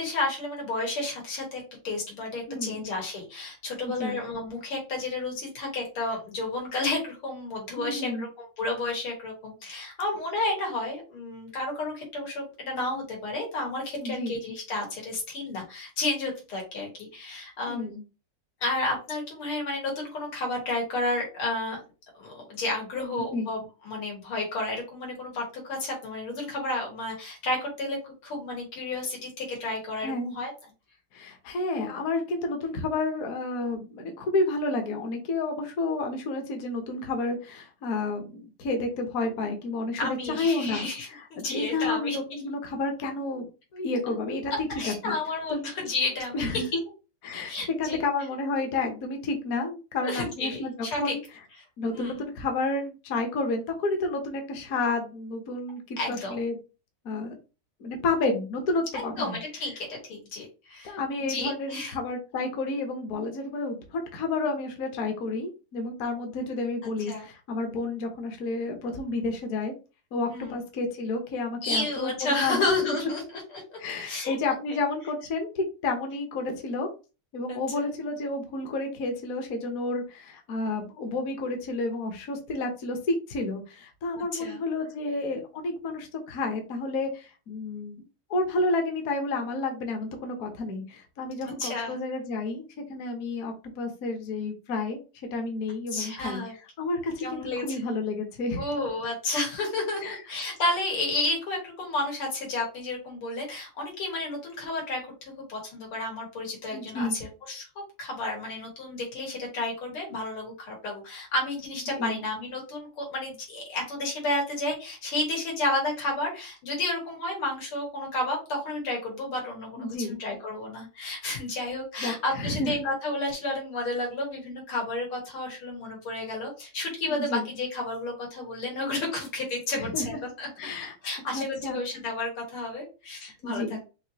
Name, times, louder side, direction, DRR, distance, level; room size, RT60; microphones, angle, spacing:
voice 1, 0.0-17.9 18.6-21.8 22.1-30.5 40.0-42.4 44.7-46.6 47.5-48.0 50.0-51.2 51.9-52.1 56.0-56.4 58.9-61.9 66.8-67.2 70.3-70.6 71.6-73.2 73.5-74.3 77.5-77.9 84.1-84.6 91.4-92.0 95.9-96.5 97.2-97.8 98.6-107.7 108.0-130.5 131.0-133.8, left 2 dB, 90° left, -1 dB, 2.6 m, -31 dB
voice 2, 2.5-2.8 3.8-4.2 7.8-8.2 14.0-14.4 17.7-18.0 23.1-23.5 30.0-30.3 31.1-43.5 43.7-44.5 44.8-45.1 45.5-45.6 46.3-46.8 47.2-47.5 47.8-51.2 51.8-56.6 57.0-57.4 57.8-59.4 60.8-69.7 70.1-72.7 73.8-76.9 77.3-88.0 88.3-95.0 95.3-96.4 96.8-98.6 100.0-100.2 106.7-107.2 112.0-112.2 119.8-120.2 122.0-122.8 127.1-127.5 129.7-130.1 130.6-130.9 131.3-131.8 133.4-133.8, left 2 dB, 55° left, 4 dB, 1.1 m, -30 dB
5.0 x 2.8 x 2.8 m, 0.31 s
omnidirectional pair, 2.3 m